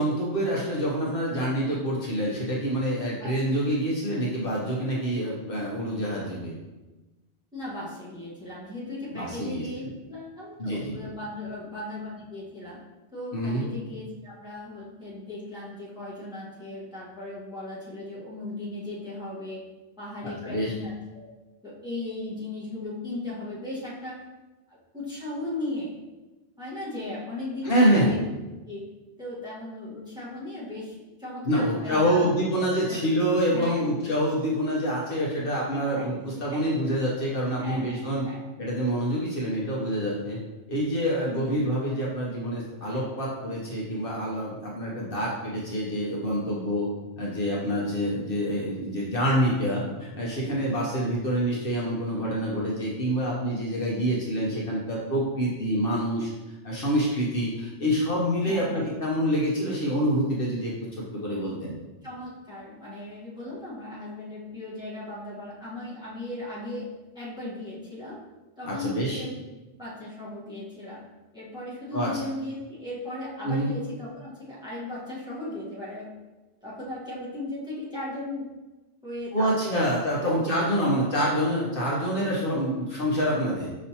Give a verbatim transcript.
গন্তব্যের আসলে যখন আপনারা জার্নিটা করছিলেন, সেটা কি মানে অ্যা ট্রেন যোগে গিয়েছিলেন নাকি বাস যোগে নাকি আ ব্যা উড়োজাহাজ যোগে? না বাসে গিয়েছিলাম। যেহেতু এই যে বাসে প্যাকেজে গিয়েছিলেন। গিয়েছিলাম তো জি, জি। আ বান্দর বান্দরবানে গিয়েছিলাম। তো হু, হু। প্যাকেজে গিয়েছি আমরা হচ্ছে দেখলাম যে কয়জন আছে। তারপরে বলা ছিল যে অমুক দিনে যেতে হবে। পাহাড়ে আচ্ছা বেশ। ট্রেকিং আছে। তো এই, এই জিনিসগুলো কিনতে হবে। বেশ একটা আ উৎসাহ নিয়ে হয় না যে অনেকদিন হ্যাঁ, পরে হ্যাঁ। যাচ্ছি। তো তেমন উৎসাহ নিয়ে বেশ না চমৎকার একটা উৎসাহ উদ্দীপনা যে ছিল এবং হ্যাঁ। উৎসাহ উদ্দীপনা যে আছে সেটা আপনার সেটাই, সেটাই উপস্থাপনেই বুঝা যাচ্ছে। কারণ আপনি হ্যাঁ, ভীষণ হ্যাঁ। এটাতে মনোযোগী ছিলেন এটাও বোঝা যাচ্ছে। এই যে আ গভীরভাবে যে আপনার জীবনে আলোকপাত করেছে কিংবা আলো আপনার একটা দাগ কেটেছে যে গন্তব্য আ যে আপনার যে, যে, এ যে জার্নিটা আ সেখানে বাসের ভিতরে নিশ্চয়ই এমন কোন ঘটনা ঘটেছে কিংবা আপনি যে জায়গায় গিয়েছিলেন সেখানকার প্রকৃতি, মানুষ, আ সংস্কৃতি এই সব মিলেই আপনাকে একদম। কেমন লেগেছিল সেই অনুভূতিটা যদি একটু ছোট্ট করে বলতেন? চমৎকার! মানে এই যে বললাম না আমার হাসব্যান্ড এর প্রিয় জায়গা বান্দরবান। আমি আমি এর আগে একবার গিয়েছিলাম। তখন আচ্ছা বেশ। হচ্ছে বাচ্চা সহ গিয়েছিলাম। এরপরে শুধু ও আচ্ছা। দুজন গিয়েছি। এরপরে হু, আবার হু। গিয়েছি তখন হচ্ছে গিয়ে আরেক বাচ্চা সহ গিয়েছি। মানে তখন আরকি আমরা তিন জন থেকে চার জন হয়ে ও তারপরে আচ্ছা! তা তখন চার জন মানে চার জনের চার জনের স সংসার আপনাদের?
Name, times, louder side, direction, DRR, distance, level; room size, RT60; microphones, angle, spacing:
voice 1, 0.0-6.5 9.1-9.7 10.6-11.0 13.3-13.6 20.2-20.7 27.6-28.2 31.4-38.2 38.6-40.4 40.7-46.9 47.2-49.8 50.1-56.3 56.6-61.8 68.7-69.2 71.9-72.1 73.4-73.7 79.3-83.7, equal, 55° left, -5 dB, 1.0 m, -26 dB
voice 2, 7.5-12.8 13.1-19.6 20.0-21.3 21.6-24.2 24.7-25.9 26.6-28.2 28.6-28.9 29.2-32.3 32.8-33.0 33.5-33.9 35.7-36.7 37.6-38.4 41.3-41.5 51.1-51.2 58.4-58.8 62.0-66.9 67.1-68.2 68.6-69.4 69.8-71.0 71.3-76.1 76.6-78.5 79.0-79.9 80.2-80.4, left 2 dB, 5° right, -8 dB, 1.1 m, -37 dB
5.3 x 3.1 x 2.8 m, 1.1 s
omnidirectional pair, 1.2 m